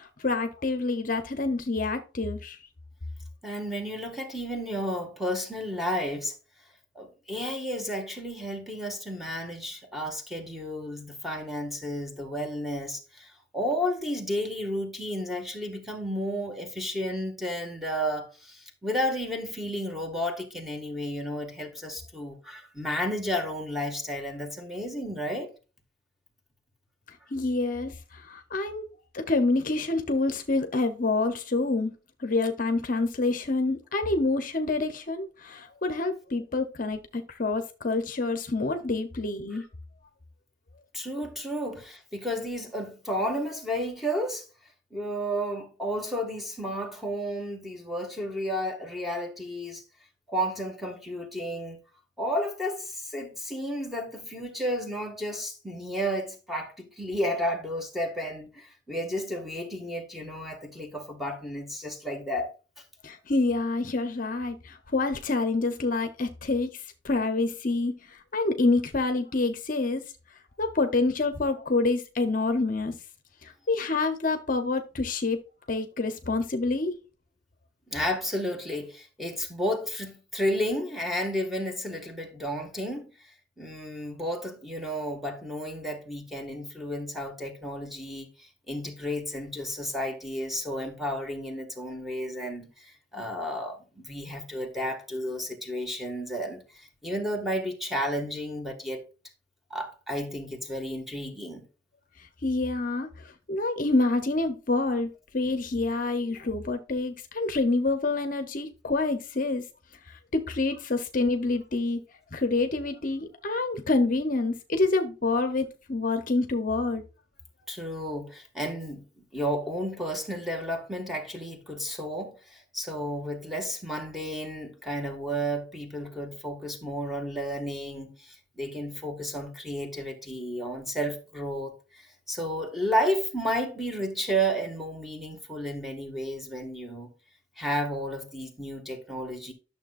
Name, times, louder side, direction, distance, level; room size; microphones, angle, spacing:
voice 1, 0.0-2.6 27.3-28.9 29.1-31.9 32.2-39.6 63.0-70.0 70.6-73.0 73.4-75.4 75.7-77.0 102.4-109.6 110.1-112.0 112.3-117.0, left 3 dB, 45° left, 0.8 m, -27 dB
voice 2, 3.4-6.3 7.0-25.5 40.9-44.5 44.9-49.8 50.3-51.8 52.2-62.8 77.9-99.0 99.7-101.7 104.9-105.0 117.7-137.1 137.6-139.5, equal, ahead, 1.8 m, -32 dB
12.0 x 6.8 x 2.5 m
head